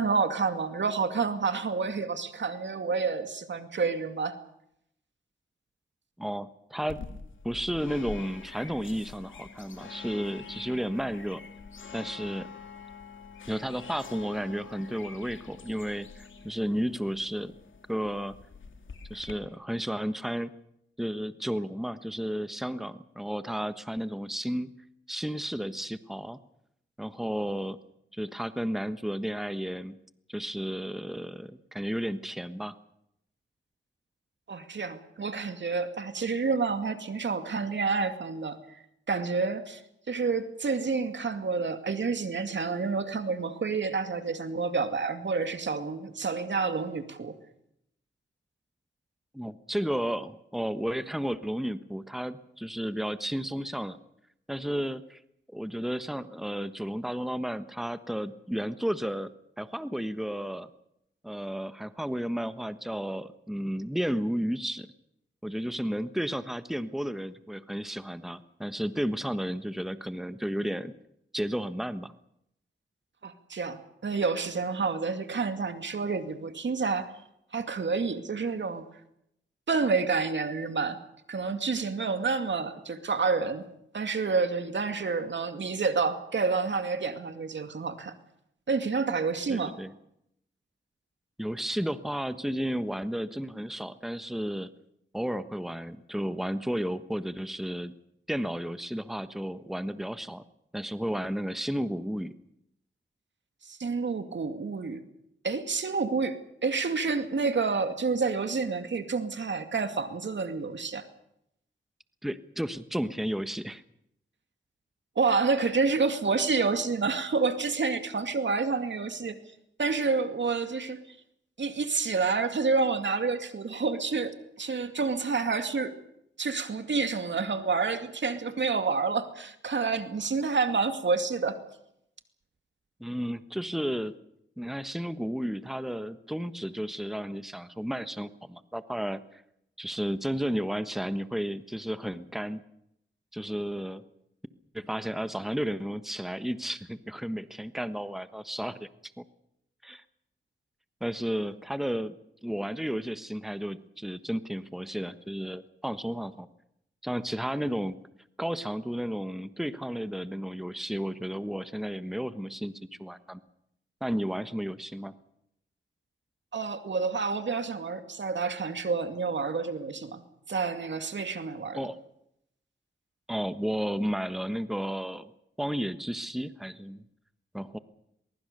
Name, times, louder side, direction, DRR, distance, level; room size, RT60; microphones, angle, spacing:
voice 1, 0.0-4.4 34.5-38.6 39.1-39.8 40.1-47.3 73.2-77.1 77.5-78.8 79.7-81.0 81.3-83.6 83.9-88.1 88.7-89.7 103.6-105.0 105.4-106.4 106.6-111.1 115.2-119.4 119.8-121.2 121.6-125.9 126.4-131.6 166.5-170.2 170.5-171.9, right 4 dB, 70° right, 8 dB, 2.4 m, -29 dB
voice 2, 6.2-7.0 7.4-11.4 11.9-12.5 13.5-17.6 17.9-18.4 19.1-20.5 21.0-24.7 25.1-26.4 27.0-27.8 28.1-30.0 30.3-32.7 49.3-54.0 54.5-55.2 55.5-59.3 59.6-60.7 61.2-64.9 65.4-70.9 71.3-72.1 89.5-89.9 91.4-94.7 95.1-97.9 98.3-100.4 100.7-102.4 112.2-113.8 133.0-134.1 134.6-139.4 139.8-142.6 143.3-144.0 144.7-149.2 149.8-150.0 151.0-152.2 152.4-156.5 157.0-158.0 158.4-162.7 163.0-163.4 164.0-165.1 171.7-172.0 173.3-175.3 175.6-177.0 177.5-177.8, equal, ahead, 12 dB, 1.3 m, -33 dB
sound 1, 6.9-19.3, left 5 dB, 80° left, 2.4 m, -45 dB
23.0 x 21.5 x 6.8 m, 0.76 s
cardioid pair, 55°, 20 cm